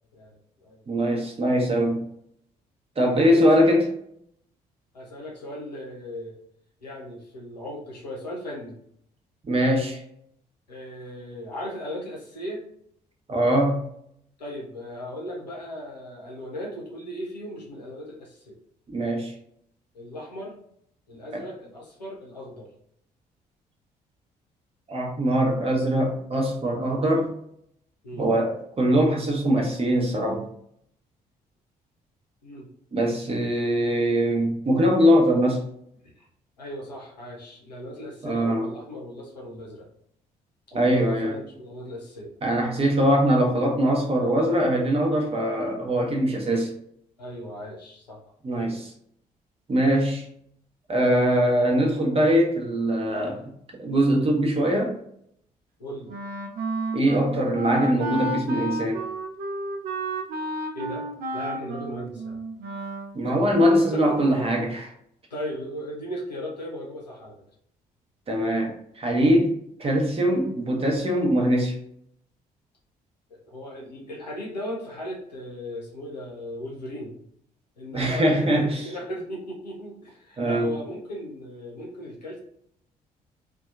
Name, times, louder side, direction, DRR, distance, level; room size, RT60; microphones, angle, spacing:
voice 1, 0.1-0.9 3.2-3.7 4.9-6.4 6.8-8.8 10.7-12.6 14.4-18.6 19.9-20.6 21.1-22.7 28.0-28.3 32.4-32.7 36.0-36.3 36.6-39.9 40.7-42.3 47.2-48.2 55.8-56.2 60.7-62.4 63.2-63.4 63.9-64.7 65.3-67.4 73.3-77.2 77.8-82.4, equal, 85° left, -4 dB, 0.6 m, -37 dB
voice 2, 0.9-2.0 3.0-3.9 9.5-10.0 13.3-13.8 18.9-19.3 21.3-21.4 24.9-27.3 28.2-30.4 32.9-35.6 38.2-38.7 40.7-41.4 42.4-46.7 48.4-48.9 49.7-50.2 50.9-53.4 53.7-55.0 56.9-59.0 63.1-64.8 68.3-71.7 77.9-78.9 80.4-80.7, equal, 30° right, 1 dB, 0.8 m, -22 dB
Wind instrument woodwind instrument, 56.1-63.2, right 1 dB, 50° right, 0.5 m, -32 dB
2.7 x 2.2 x 2.4 m, 0.69 s
figure-of-eight pair, 45°, 21 cm